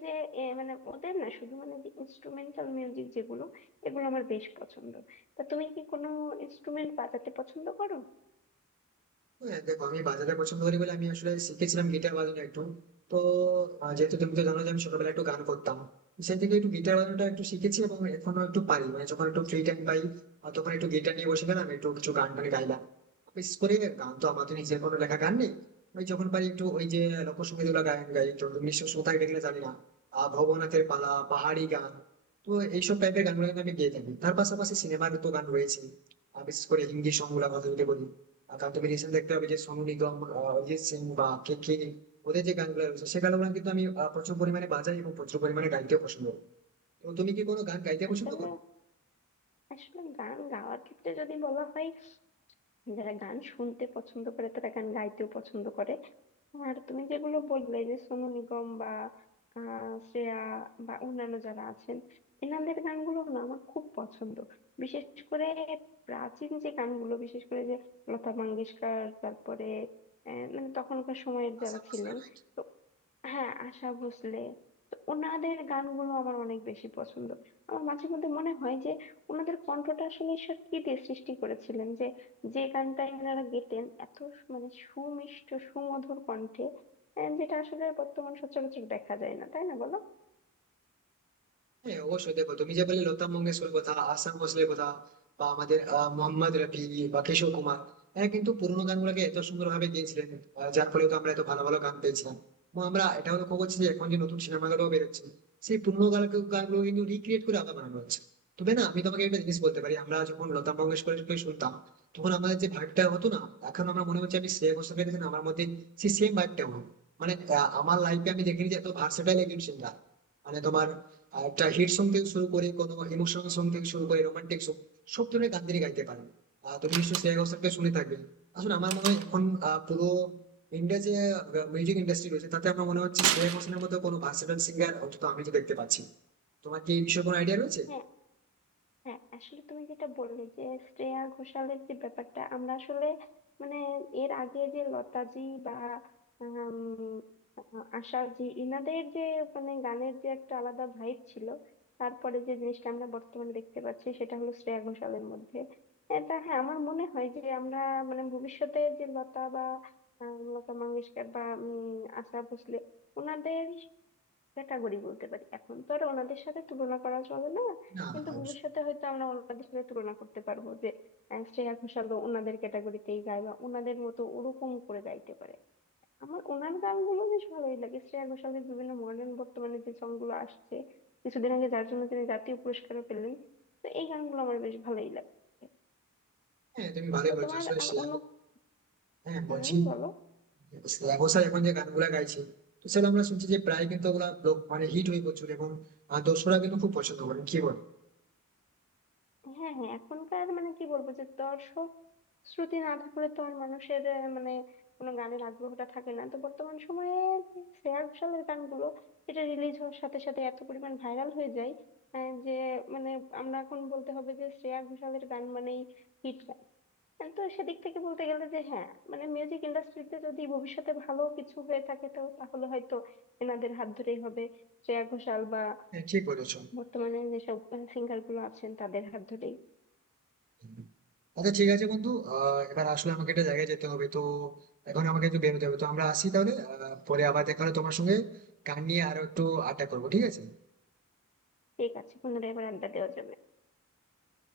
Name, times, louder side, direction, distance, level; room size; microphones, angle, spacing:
voice 1, 0.0-8.1 48.3-48.6 49.7-52.1 52.9-56.1 56.5-59.1 59.6-62.0 62.4-64.5 64.8-69.9 70.3-72.2 72.6-72.7 73.2-74.6 74.9-77.4 77.7-82.2 82.4-86.8 87.2-90.1 137.9-138.0 139.0-143.3 143.6-146.1 146.4-147.3 147.7-151.6 152.0-155.7 156.1-159.8 160.2-162.8 163.2-163.9 164.6-167.8 168.1-171.0 171.3-175.6 176.2-180.8 181.2-183.4 183.8-185.2 187.3-188.2 189.5-190.1 199.4-201.9 202.5-204.7 205.0-209.0 209.3-211.8 212.1-215.9 216.2-216.6 217.2-223.1 223.4-224.5 224.8-225.8 226.7-229.6 241.8-243.4, left 4 dB, 30° left, 0.5 m, -36 dB
voice 2, 9.4-12.8 13.1-15.9 16.2-22.9 23.4-25.6 25.9-29.8 30.1-32.0 32.5-36.0 36.3-38.1 38.5-42.0 42.2-46.4 47.0-48.5 91.8-95.1 95.4-102.4 102.7-105.3 105.6-108.2 108.6-111.8 112.1-116.9 117.2-120.0 120.4-121.0 121.3-126.3 126.6-128.3 128.5-130.4 130.7-136.1 136.6-137.9 167.9-168.5 186.7-188.1 189.3-189.9 190.7-192.5 192.8-197.8 225.9-226.7 230.6-230.9 231.4-234.5 234.9-238.4 238.7-240.5, right 5 dB, 40° right, 0.4 m, -30 dB
Slam, 126.8-127.6 128.9-129.5 133.1-134.2, right 9 dB, 80° right, 0.7 m, -32 dB
16.5 x 6.1 x 9.2 m
head